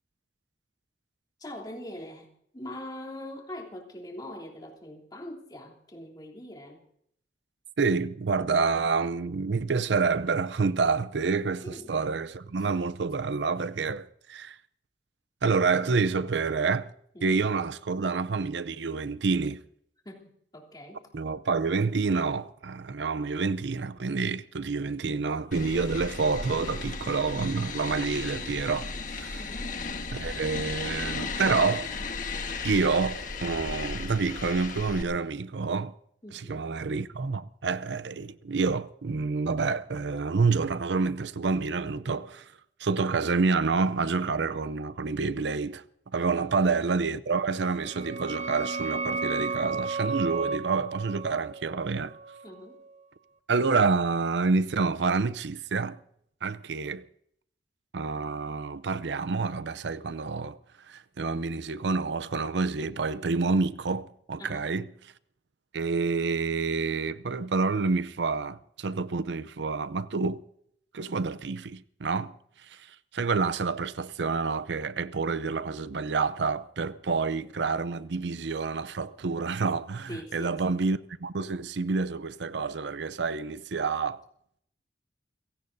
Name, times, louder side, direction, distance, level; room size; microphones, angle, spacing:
voice 1, 1.4-6.8 11.6-11.9 17.1-17.4 20.0-21.1 29.4-29.7 36.2-36.7 46.4-46.5 52.4-52.8 64.4-64.7 80.1-80.8, left 1 dB, 25° left, 3.2 m, -43 dB
voice 2, 7.8-14.6 15.4-16.9 17.2-19.6 21.1-29.4 30.1-31.9 32.6-35.9 36.5-42.5 42.8-45.8 46.1-52.2 53.5-56.0 56.4-57.0 57.9-60.6 60.9-64.9 65.7-70.4 70.9-72.4 72.6-84.2, right 4 dB, 80° right, 0.6 m, -28 dB
sound 1, 25.5-35.0, left 4 dB, 45° left, 1.5 m, -35 dB
sound 2, 47.6-53.0, right 4 dB, 40° right, 0.9 m, -34 dB
29.5 x 17.0 x 2.7 m
head